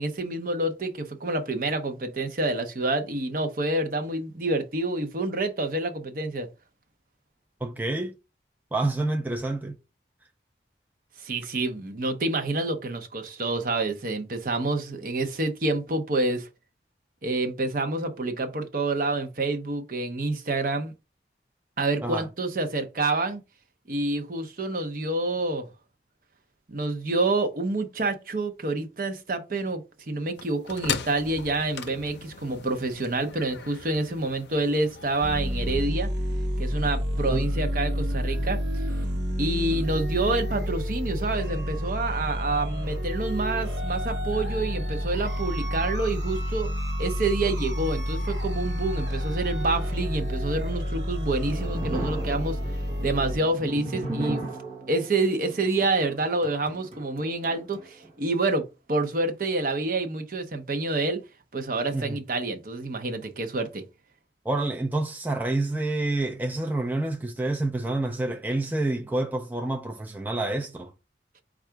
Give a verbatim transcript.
ese mismo lote que fue como la primera competencia de la ciudad y no, fue de verdad muy divertido y fue un reto hacer la competencia. Ok, wow, suena interesante. Sí, sí, no te imaginas lo que nos costó, ¿sabes? Eh, Empezamos en ese tiempo, pues eh, empezamos a publicar por todo lado en Facebook, en Instagram, a ver Ajá, cuántos se acercaban y justo nos dio, nos dio un muchacho que ahorita está, pero si no me equivoco, en Italia ya en B M X como profesional, pero en- justo en ese momento él estaba en Heredia, que es una ajá, provincia acá de Costa Rica. Y nos dio el patrocinio, ¿sabes? Empezó a, a- a meternos más, más apoyo y empezó él a publicarlo y justo ese día llegó. Entonces fue como un boom, empezó a hacer el backflip y empezó a hacer unos trucos buenísimos que nosotros quedamos demasiado felices y ese, ese día de verdad lo dejamos como muy en alto y bueno, por suerte y de la vida y mucho desempeño de él, pues ahora está en ujú. Italia. Entonces imagínate qué suerte. Órale, entonces a raíz de esas reuniones que ustedes empezaron a hacer, él se dedicó de por forma profesional a esto.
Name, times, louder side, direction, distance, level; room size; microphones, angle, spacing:
voice 1, 0.0-6.5 11.2-16.5 17.2-20.9 21.8-23.4 23.9-25.7 26.7-36.1 36.6-38.8 39.4-46.7 47.0-54.4 54.9-61.2 61.5-63.8, right 2 dB, 50° right, 0.7 m, -28 dB
voice 2, 7.6-8.1 8.7-9.8 22.0-22.2 37.3-37.4 61.9-62.2 64.4-70.9, right 2 dB, 10° right, 0.3 m, -28 dB
sound 1, 30.4-35.8, left 6 dB, 75° left, 0.5 m, -38 dB
sound 2, 35.2-53.4, equal, 80° right, 0.8 m, -29 dB
sound 3, 51.0-58.1, right 2 dB, 35° right, 1.1 m, -37 dB
4.6 x 2.4 x 4.5 m
head